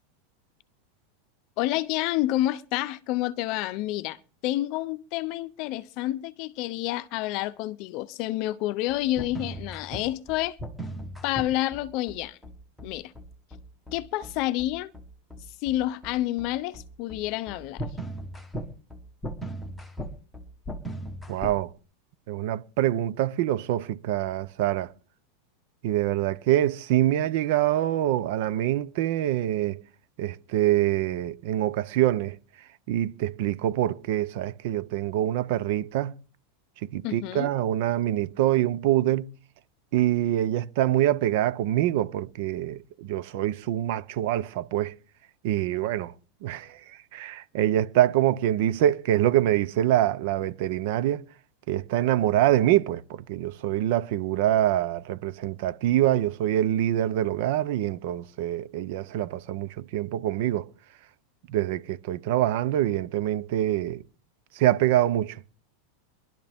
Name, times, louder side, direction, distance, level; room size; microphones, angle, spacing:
voice 1, 1.6-4.2 4.4-10.6 11.2-12.4 12.8-13.1 13.9-14.9 15.6-17.9 37.0-37.5, left 15 dB, 35° left, 0.7 m, -29 dB
sound 1, 8.9-21.6, right 1 dB, ahead, 1.4 m, -37 dB
voice 2, 21.3-21.7 22.3-24.9 25.8-29.8 30.2-32.4 32.9-36.1 36.9-39.3 39.9-45.0 45.4-46.1 46.4-51.2 51.7-60.7 61.5-64.0 64.5-65.4, right 13 dB, 45° right, 0.6 m, -25 dB
23.0 x 12.0 x 3.6 m
supercardioid pair, 180°, 0 cm